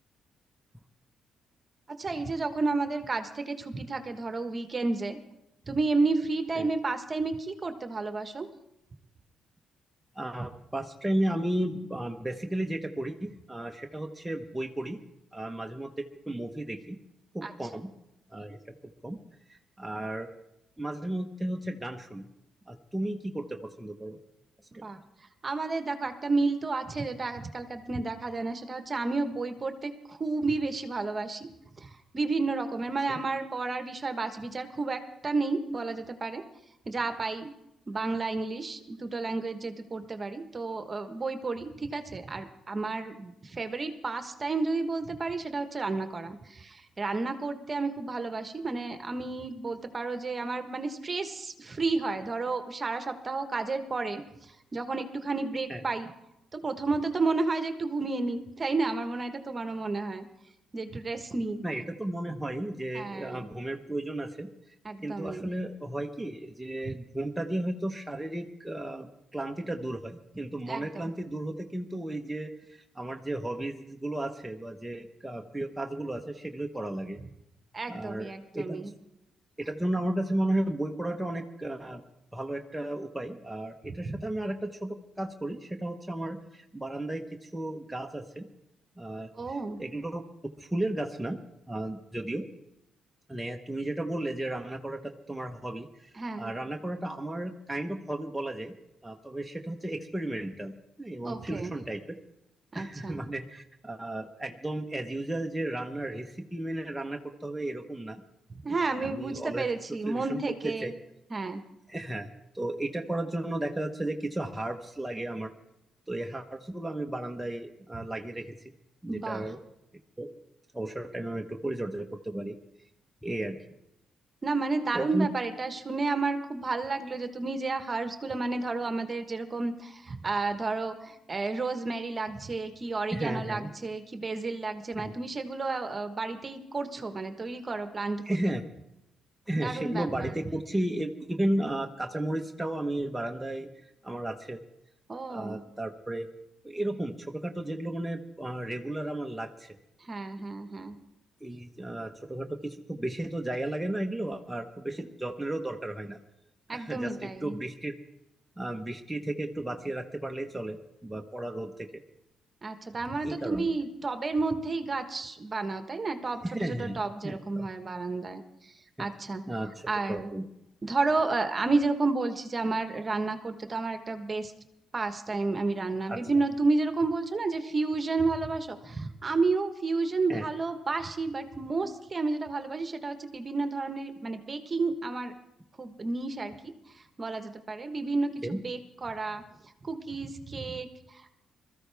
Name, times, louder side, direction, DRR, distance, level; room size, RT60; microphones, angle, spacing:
voice 1, 1.9-5.2 5.7-8.5 17.4-17.5 24.7-25.0 25.4-31.5 31.8-36.4 36.9-37.5 37.9-56.1 56.5-60.2 60.7-61.6 62.9-63.5 64.8-65.5 66.8-66.9 70.7-71.1 77.7-78.9 84.0-84.2 89.3-89.8 96.2-96.5 101.2-101.7 102.7-103.2 108.6-110.9 111.3-111.6 119.1-119.4 124.4-138.6 139.6-140.4 145.1-145.6 150.0-151.0 156.7-157.6 162.6-168.7 169.0-169.4 169.9-170.3 170.8-174.5 174.9-185.3 185.8-189.4 189.8-191.3, right 3 dB, 30° right, 8 dB, 1.3 m, -31 dB
voice 2, 10.1-15.0 15.3-17.0 17.3-17.9 18.3-18.6 19.0-19.2 19.5-20.3 20.8-22.3 22.7-24.2 24.7-24.9 33.1-33.2 55.7-55.8 61.6-64.5 65.0-77.2 77.9-78.8 79.6-82.0 82.3-88.5 89.0-90.2 90.6-91.4 91.7-92.5 93.3-98.7 99.0-100.7 101.0-102.2 102.7-108.2 108.7-109.7 110.0-110.9 111.9-112.3 112.5-115.5 116.1-118.7 119.0-119.6 120.2-120.3 120.7-122.6 123.2-123.6 124.9-125.3 133.1-133.7 135.0-135.1 138.2-138.6 139.5-143.7 144.0-144.6 145.3-146.3 146.6-149.8 151.4-156.2 156.7-157.9 158.6-162.0 163.2-163.7 166.4-167.7 169.0-169.1 169.5-170.4 176.1-176.2 180.3-180.4 188.4-188.6, right 1 dB, 5° right, 2 dB, 1.0 m, -34 dB
21.0 x 14.0 x 3.5 m, 0.86 s
cardioid pair, 90°, 0 cm